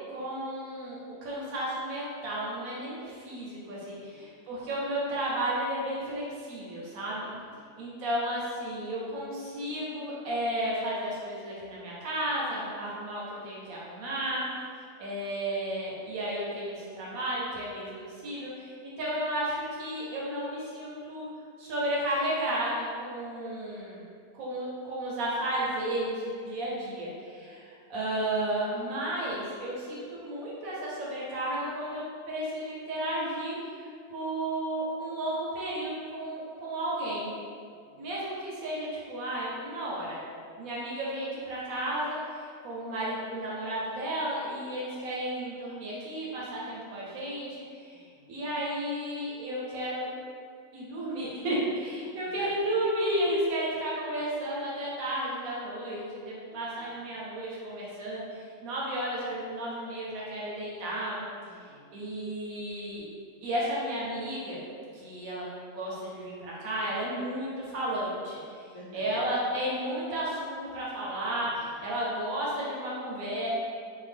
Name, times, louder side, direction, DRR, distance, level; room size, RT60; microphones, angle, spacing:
voice 1, 0.1-7.3 7.8-14.4 15.0-21.3 21.6-24.0 24.3-37.4 38.0-40.2 40.6-47.5 47.8-50.1 50.7-61.2 61.9-63.0 63.4-64.6 64.9-65.5 65.7-68.7 68.9-71.5 71.8-73.5, right 1 dB, 70° right, -6 dB, 1.0 m, -33 dB
voice 2, 3.5-4.3 7.2-7.6 37.6-38.1 47.9-48.4 52.4-52.5 56.5-57.3 61.4-62.0 68.7-69.2, left 1 dB, 70° left, -8 dB, 0.8 m, -53 dB
2.8 x 2.2 x 3.2 m, 2.2 s
omnidirectional pair, 1.7 m